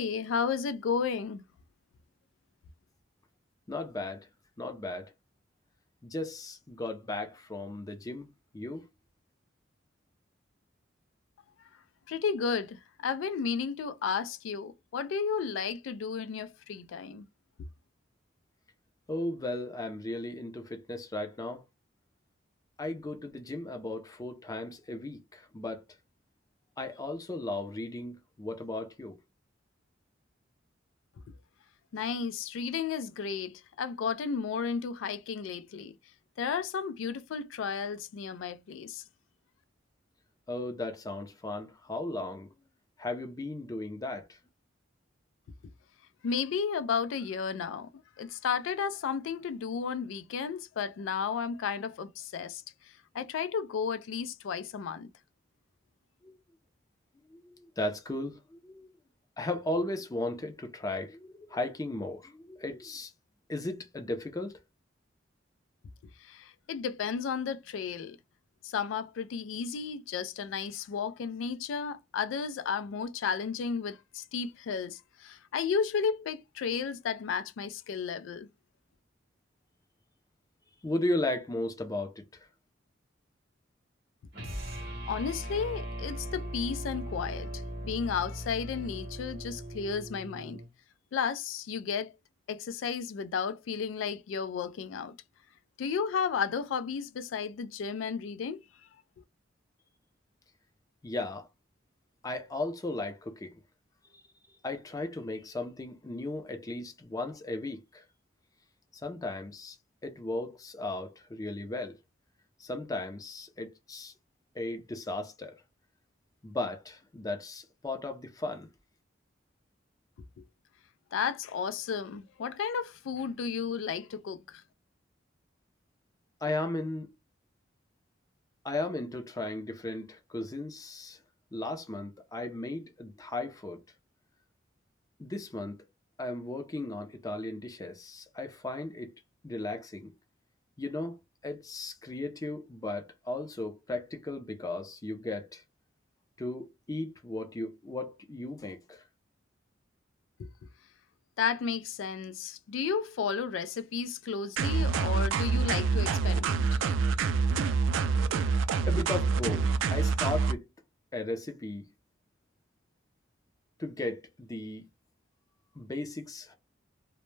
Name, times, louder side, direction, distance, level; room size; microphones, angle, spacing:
voice 1, 0.0-1.4 12.1-17.2 31.9-35.9 36.4-39.0 46.2-47.9 48.2-52.6 53.1-55.1 66.2-68.2 68.6-78.5 85.1-90.6 91.1-92.1 92.5-95.2 95.8-98.6 121.1-124.6 150.4-150.5 151.4-156.8, left 6 dB, 90° left, 0.3 m, -33 dB
voice 2, 3.7-4.3 4.6-5.1 6.0-8.9 19.1-21.6 22.8-25.8 26.8-29.2 40.5-42.5 43.0-44.4 56.2-56.3 57.2-58.9 59.4-63.1 63.5-64.6 80.8-82.5 101.0-101.5 102.2-103.6 104.1-104.2 104.6-108.0 108.9-109.8 110.0-112.0 112.6-114.1 114.5-115.6 116.4-118.7 126.4-127.1 128.6-131.2 131.5-133.8 135.2-135.8 136.2-139.1 139.4-140.1 140.8-145.6 146.4-149.0 158.9-160.6 161.1-161.9 163.8-164.9 165.7-166.5, left 2 dB, 20° left, 0.4 m, -36 dB
sound 1, 84.3-90.7, equal, 55° right, 0.9 m, -39 dB
sound 2, 154.6-160.5, right 5 dB, 85° right, 0.3 m, -26 dB
2.1 x 2.0 x 3.1 m
head